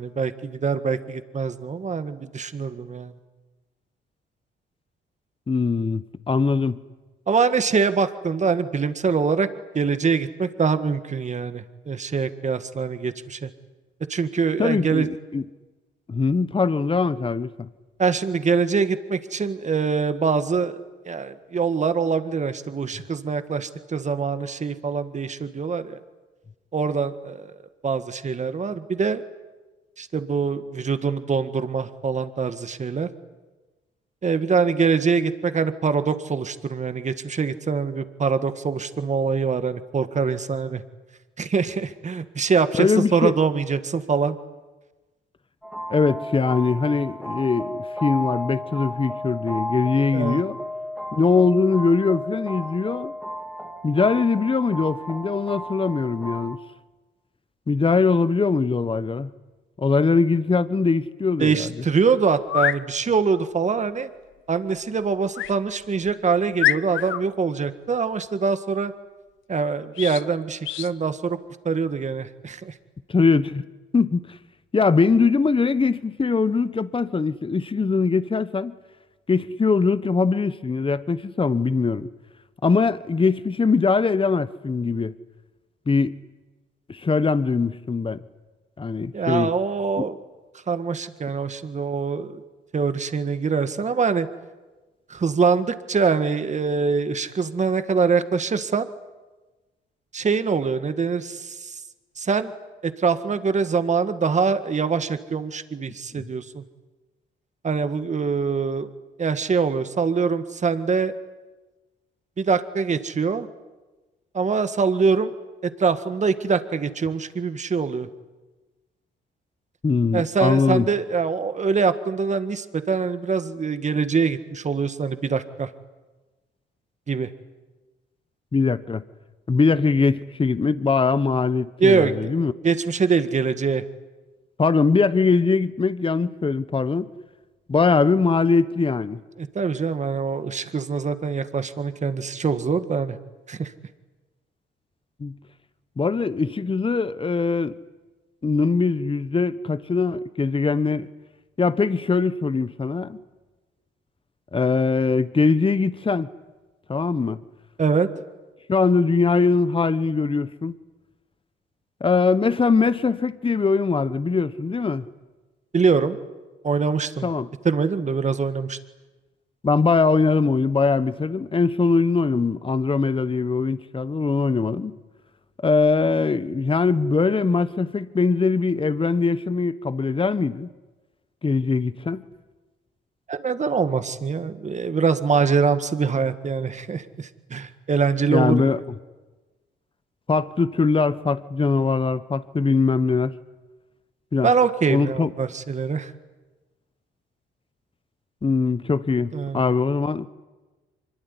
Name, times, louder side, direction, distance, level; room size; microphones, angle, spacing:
voice 1, 0.0-3.1 7.3-9.5 9.7-13.5 14.1-15.1 18.0-26.0 26.7-27.5 27.8-29.2 30.0-33.1 34.2-40.8 41.4-44.4 50.1-50.4 61.4-64.1 64.5-68.9 69.5-71.4 71.6-72.7 89.1-90.2 90.7-92.4 92.7-94.3 95.1-98.9 100.1-101.8 102.2-102.5 102.8-106.6 107.6-108.9 109.2-111.1 112.4-113.5 114.3-115.3 115.6-118.1 120.1-125.7 127.1-127.3 131.8-132.3 132.6-133.8 139.4-143.2 143.5-143.7 157.8-158.1 165.7-166.2 166.6-167.3 167.6-168.8 183.3-188.8 194.4-196.1 199.3-199.6, right 5 dB, 35° right, 1.8 m, -24 dB
voice 2, 5.5-6.8 14.6-15.4 16.1-17.7 42.7-43.3 45.9-47.7 48.0-50.6 51.1-53.1 53.8-56.6 57.7-59.3 59.8-61.7 73.1-73.6 73.9-74.3 74.7-78.7 79.3-82.1 82.6-85.1 85.9-86.2 86.9-88.2 88.8-89.5 90.0-90.1 106.1-106.3 119.8-120.9 128.5-129.0 129.5-132.5 134.6-137.1 137.7-139.2 145.2-145.4 146.0-147.7 148.4-151.1 151.6-153.2 154.5-156.3 156.9-157.4 158.7-160.8 162.0-165.1 167.2-167.5 169.6-174.9 175.6-180.7 181.4-182.2 188.3-188.8 190.3-193.3 194.3-194.5 194.9-195.3 198.4-200.3, left 4 dB, 25° left, 1.2 m, -21 dB
sound 1, 45.6-56.6, left 1 dB, ahead, 3.2 m, -33 dB
sound 2, 62.4-62.8 65.3-65.6 66.1-66.2 66.6-67.2 69.9-70.2 70.6-70.9, left 14 dB, 80° left, 0.8 m, -24 dB
25.0 x 22.0 x 9.9 m
cardioid pair, 90°, 20 cm